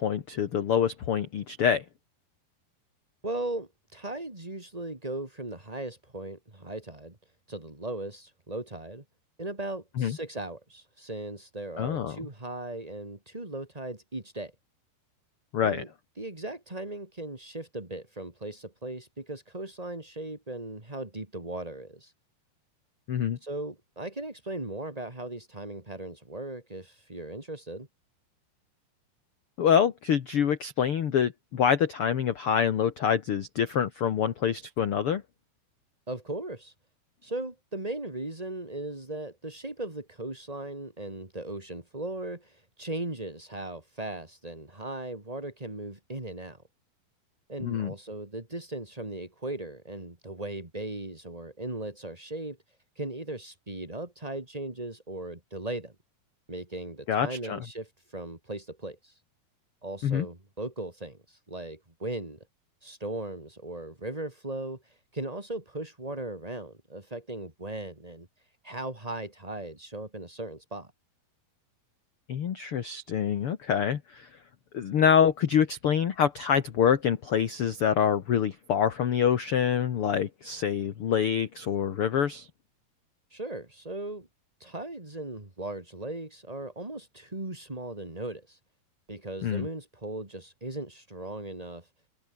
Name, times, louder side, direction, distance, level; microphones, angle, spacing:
voice 1, 0.0-1.8 10.0-10.2 11.8-12.2 15.5-15.8 23.1-23.4 29.6-35.2 47.6-47.9 57.1-57.6 60.0-60.2 72.3-74.3 74.7-82.5 89.4-89.7, left 8 dB, 60° left, 1.5 m, -26 dB
voice 2, 3.2-7.2 7.5-9.0 9.4-14.5 15.6-15.9 16.2-22.1 23.4-27.9 36.1-36.7 37.2-46.6 47.5-52.6 52.9-55.9 56.5-59.2 59.8-62.4 62.8-70.9 83.3-84.3 84.6-88.6 89.1-91.9, right 2 dB, 10° right, 2.6 m, -38 dB
omnidirectional pair, 4.6 m